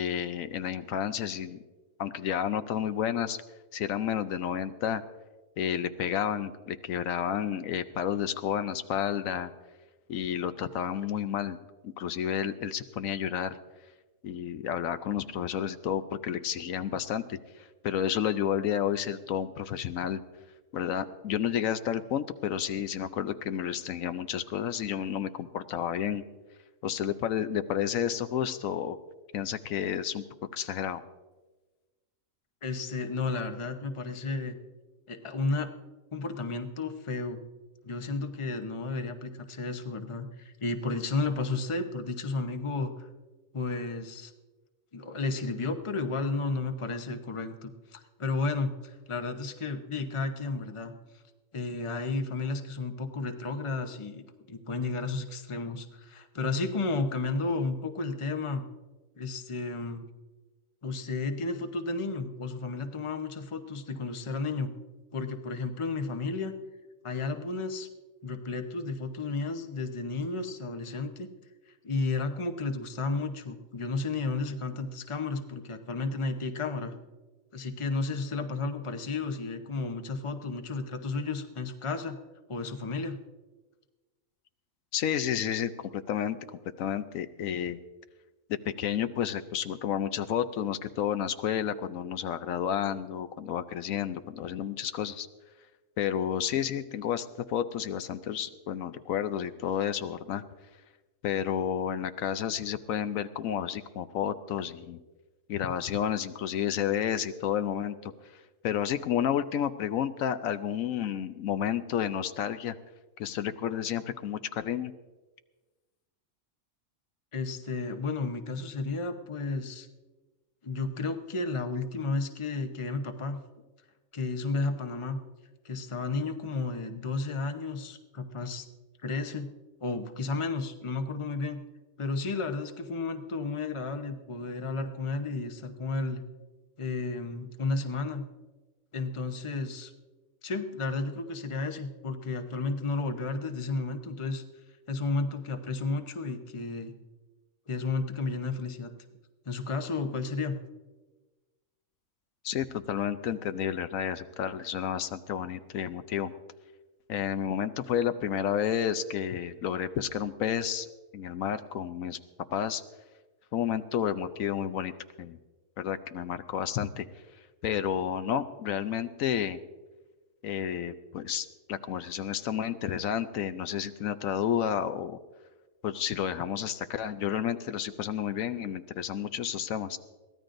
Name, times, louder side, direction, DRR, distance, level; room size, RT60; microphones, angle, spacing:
voice 1, 0.0-1.6 2.0-3.4 3.7-5.0 5.6-9.5 10.1-11.6 11.8-13.6 14.2-17.4 17.8-20.2 20.7-26.2 26.8-29.0 29.3-30.2 30.5-31.0 84.9-86.4 86.8-87.8 88.5-95.3 96.0-100.4 101.2-105.0 105.5-108.1 108.6-112.8 113.2-114.9 152.4-156.3 157.1-160.9 161.1-162.2 162.5-162.8 163.5-164.9 165.2-165.4 165.8-167.1 167.6-169.6 170.4-175.2 175.8-180.0, left 9 dB, 80° left, 11 dB, 1.1 m, -31 dB
voice 2, 32.6-34.6 35.1-35.7 36.1-37.4 37.8-43.1 43.5-44.3 44.9-50.9 51.5-58.6 59.2-60.0 60.8-64.7 65.1-66.5 67.0-67.9 68.2-71.3 71.8-76.9 77.5-82.2 82.5-83.2 117.3-119.9 120.6-123.4 124.1-125.2 125.6-128.7 129.0-129.5 129.8-131.6 132.0-136.2 136.8-138.2 138.9-139.9 140.4-144.4 144.9-146.9 147.7-148.9 149.5-150.6, left 3 dB, 25° left, 6 dB, 0.8 m, -32 dB
23.0 x 16.0 x 2.6 m, 1.2 s
omnidirectional pair, 1.4 m